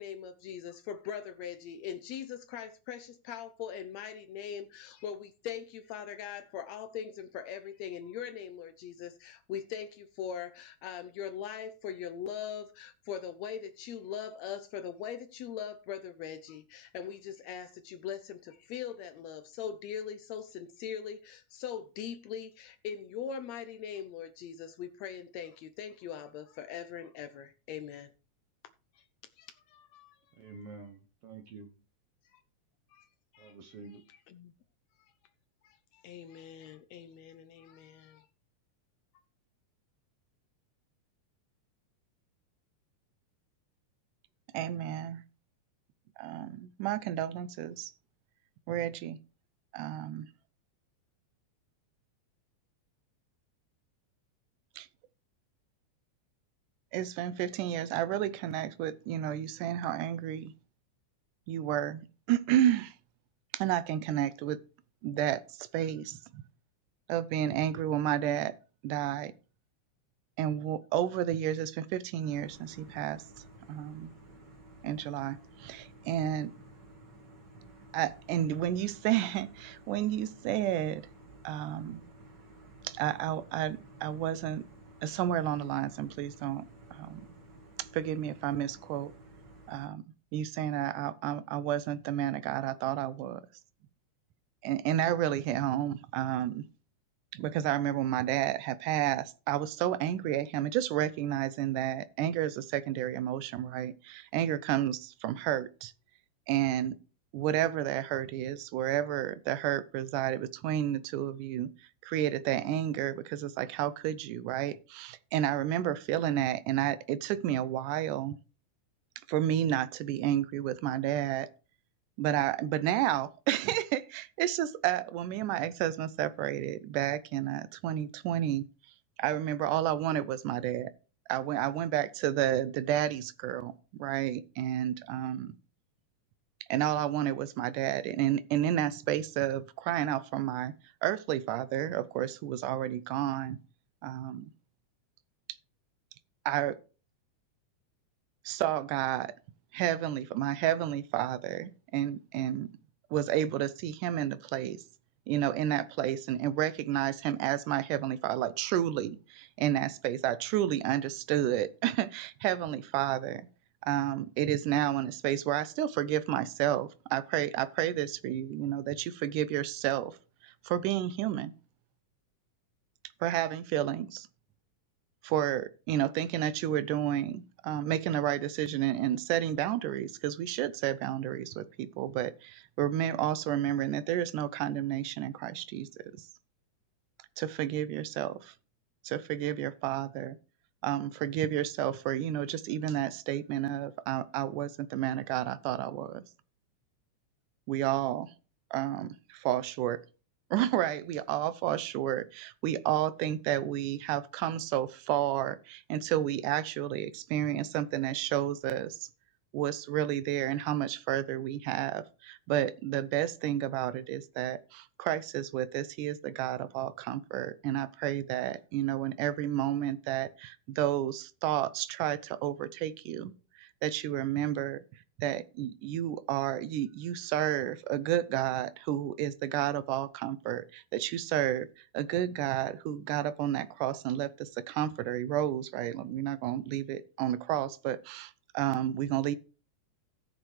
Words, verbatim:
name of Jesus, for Brother Reggie. In Jesus Christ's precious, powerful, and mighty name, Lord, we thank you, Father God, for all things and for everything. In your name, Lord Jesus, we thank you for um, your life, for your love, for the way that you love us, for the way that you love Brother Reggie. And we just ask that you bless him to feel that love so dearly, so sincerely, so deeply. In your mighty name, Lord Jesus, we pray and thank you. Thank you, Abba, forever and ever. Amen. Amen. Thank you. I receive it. Amen. Amen and amen. Amen. Um, my condolences, Reggie. Um, it's been fifteen years. I really connect with, you know, you saying how angry you were. And I can connect with that space of being angry when my dad died. And w- over the years, it's been fifteen years since he passed um, in July. And I, and when you said, when you said, um, I, I, I, I wasn't somewhere along the lines, and please don't um, forgive me if I misquote. Um, you saying I, I, I wasn't the man of God I thought I was, and and that really hit home. Um, because I remember when my dad had passed, I was so angry at him, and just recognizing that anger is a secondary emotion, right? Anger comes from hurt, and whatever that hurt is, wherever the hurt resided between the two of you, created that anger, because it's like, how could you, right? And I remember feeling that, and I it took me a while for me not to be angry with my dad, but I but now it's just uh, when me and my ex-husband separated back in uh, twenty twenty, I remember all I wanted was my dad. I went I went back to the the daddy's girl, right? And um and all I wanted was my dad. And in, and in that space of crying out for my earthly father, of course, who was already gone, um, I saw God, heavenly, my heavenly Father, and and was able to see him in the place, you know, in that place, and, and recognize him as my heavenly Father, like truly in that space. I truly understood Heavenly Father. Um, it is now in a space where I still forgive myself. I pray, I pray this for you, you know, that you forgive yourself for being human, for having feelings, for, you know, thinking that you were doing, um, making the right decision, and, and setting boundaries, because we should set boundaries with people, but we're also remembering that there is no condemnation in Christ Jesus. To forgive yourself, to forgive your father, um, forgive yourself for, you know, just even that statement of, I, I wasn't the man of God I thought I was. We all um, fall short. Right? We all fall short. We all think that we have come so far until we actually experience something that shows us what's really there and how much further we have. But the best thing about it is that Christ is with us. He is the God of all comfort. And I pray that, you know, in every moment that those thoughts try to overtake you, that you remember that you are, you, you serve a good God who is the God of all comfort, that you serve a good God who got up on that cross and left us a comforter. He rose, right? We're not going to leave it on the cross, but um, we're going to leave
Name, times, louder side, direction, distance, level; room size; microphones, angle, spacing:
voice 1, 0.0-28.1 28.9-29.0 29.4-30.6 32.3-32.4 32.9-33.1 33.3-33.6 34.3-34.5 35.0-35.1 35.6-38.3, left 8 dB, 75° left, 1.7 m, -41 dB
voice 2, 30.4-31.7 33.4-34.0, right 4 dB, 70° right, 1.4 m, -48 dB
voice 3, 44.5-45.2 46.2-47.9 48.7-49.2 49.7-50.3 54.8-54.9 56.9-60.5 61.5-62.9 63.5-64.6 65.0-65.4 65.7-66.4 67.1-68.5 68.8-69.3 70.4-73.2 73.7-74.1 74.8-76.5 77.9-81.0 81.4-82.0 82.8-84.6 85.0-86.7 86.9-87.2 87.9-89.1 89.7-90.0 90.3-93.4 94.6-96.6 97.3-105.9 106.5-107.0 107.3-111.7 112.0-118.4 119.3-121.5 122.2-128.6 129.2-130.9 131.3-135.5 136.7-140.7 141.0-143.6 144.0-144.5 146.5-146.8 148.5-149.3 149.7-152.7 153.1-154.8 155.3-163.5 163.8-170.1 170.7-171.5 173.2-174.3 175.2-185.9 187.4-188.5 189.1-190.4 190.8-196.2 197.7-198.3 198.7-200.0 200.5-209.0 209.5-223.3 223.8-224.8 225.2-231.7 231.9-239.4, right 12 dB, 90° right, 2.2 m, -31 dB
sound 1, 72.3-89.9, right 2 dB, 40° right, 2.0 m, -54 dB
17.5 x 6.3 x 3.2 m
omnidirectional pair, 3.6 m